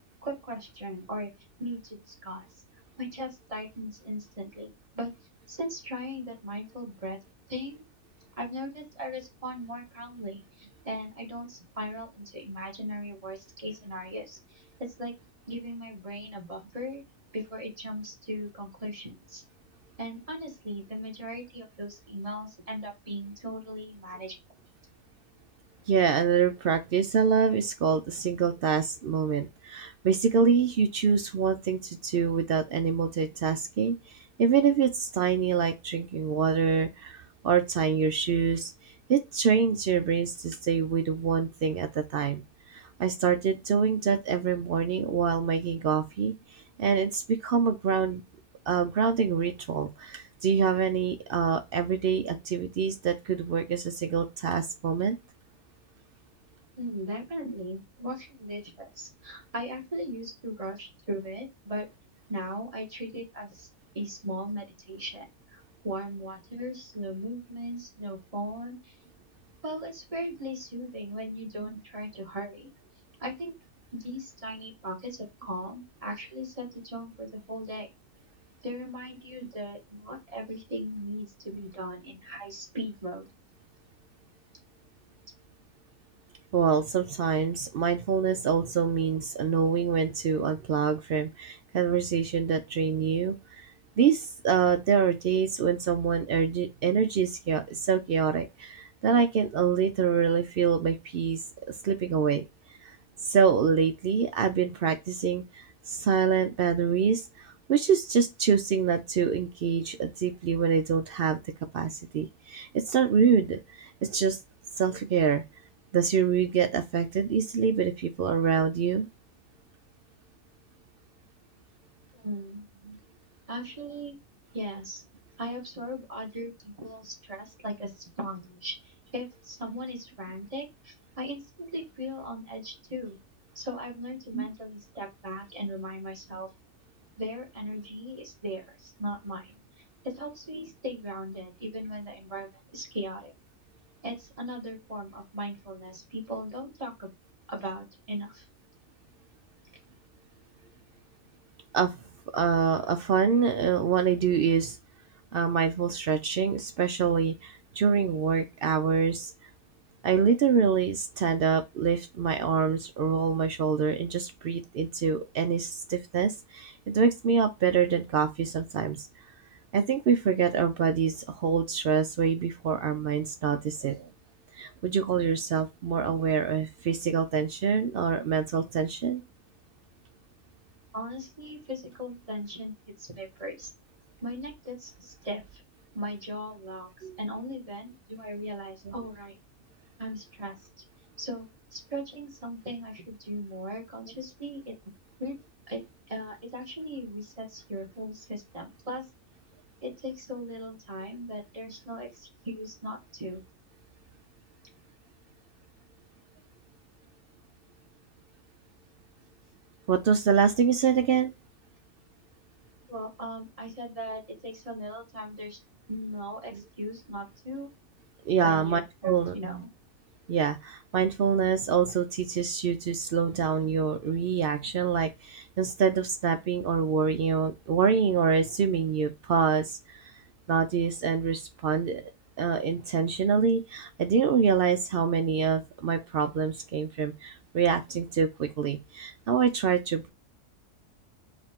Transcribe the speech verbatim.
Quick question or need to discuss. My chest tightens instantly. But since trying that mindful breath thing, I've noticed I respond more calmly and I don't spiral into imaginary worst case scenarios. It's like giving my brain a buffer before it jumps to conclusions. And honestly, the majority of those emails end up being totally manageable. Yeah, another practice I love is called the single task moment. Basically, you choose one thing to do without any multitasking, even if it's tiny like drinking water or tying your shoes. It trains your brains to stay with one thing at a time. I started doing that every morning while making coffee, and it's become a ground a grounding ritual. Do you have any uh, everyday activities that could work as a single task moment? Mm, definitely. Washing dishes. I actually used to rush through it, but now I treat it as a small meditation. Warm water, slow movements, no phone. Well, it's weirdly soothing when you don't try to hurry. I think these tiny pockets of calm actually set the tone for the whole day. They remind you that not everything needs to be done in high speed mode. Well, sometimes mindfulness also means knowing when to unplug from conversation that drain you. These uh, there are days when someone energy, energy is chao- so chaotic that I can uh, literally feel my peace slipping away. So lately, I've been practicing silent boundaries, which is just choosing not to engage deeply when I don't have the capacity. It's not rude, it's just self care. Does your mood get affected easily by the people around you? Hmm. Actually, yes. I absorb other people's stress like a sponge. If someone is frantic, I instantly feel on edge too. So I've learned to mentally step back and remind myself their energy is theirs, not mine. It helps me stay grounded even when the environment is chaotic. It's another form of mindfulness people don't talk ab- about enough. A, f- uh, a fun uh, one I do is uh, mindful stretching, especially during work hours. I literally stand up, lift my arms, roll my shoulder, and just breathe into any stiffness. It wakes me up better than coffee sometimes. I think we forget our bodies hold stress way before our minds notice it. Would you call yourself more aware of physical tension or mental tension? Honestly, physical tension hits me first. My neck gets stiff, my jaw locks, and only then do I realize, oh, right, I'm stressed. So, stretching something I should do more consciously, it re- it uh, it actually resets your whole system. Plus, it takes so little time that there's no excuse not to. What was the last thing you said again? Well, um, I said that it takes so little time. There's no excuse not to. Yeah, Then you have, mindful. you know. Yeah, mindfulness also teaches you to slow down your reaction. Like instead of snapping or worrying, worrying or assuming, you pause, notice, and respond uh, intentionally. I didn't realize how many of my problems came from reacting too quickly. Now I try to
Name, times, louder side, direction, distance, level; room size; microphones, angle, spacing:
voice 1, 0.2-1.3 1.6-2.5 3.0-5.1 5.5-7.2 7.5-7.8 8.4-15.1 15.5-17.0 17.3-19.4 20.0-24.4 25.8-25.9 56.8-61.9 62.3-63.7 63.9-68.9 69.6-72.7 73.2-73.5 73.9-77.9 78.6-83.3 122.1-122.7 123.5-124.2 124.5-125.0 125.4-133.2 133.5-136.5 137.2-139.5 140.0-143.3 144.0-147.1 147.5-148.4 180.9-183.7 184.2-185.6 185.9-186.9 187.2-189.4 190.0-190.7 191.2-194.7 195.2-195.4 195.7-195.8 196.1-199.0 199.8-203.4 212.9-215.6 215.9-217.7 218.4-219.7, equal, 25° right, 1.4 m, -38 dB
voice 2, 25.9-42.4 42.7-48.2 48.7-55.2 71.6-71.7 79.4-79.5 86.5-101.4 101.8-102.4 102.8-103.0 103.2-111.4 111.7-114.4 114.8-115.4 115.9-119.1 122.9-123.0 134.3-134.5 136.3-136.4 151.7-152.0 152.3-154.8 155.3-159.5 160.0-169.1 169.7-174.1 174.5-179.2 187.0-187.2 188.8-188.9 209.9-211.3 216.5-216.6 218.3-219.6 220.3-230.1 230.5-232.1 232.4-240.1, right 7 dB, 80° right, 0.5 m, -26 dB
4.9 x 2.6 x 3.5 m
omnidirectional pair, 1.6 m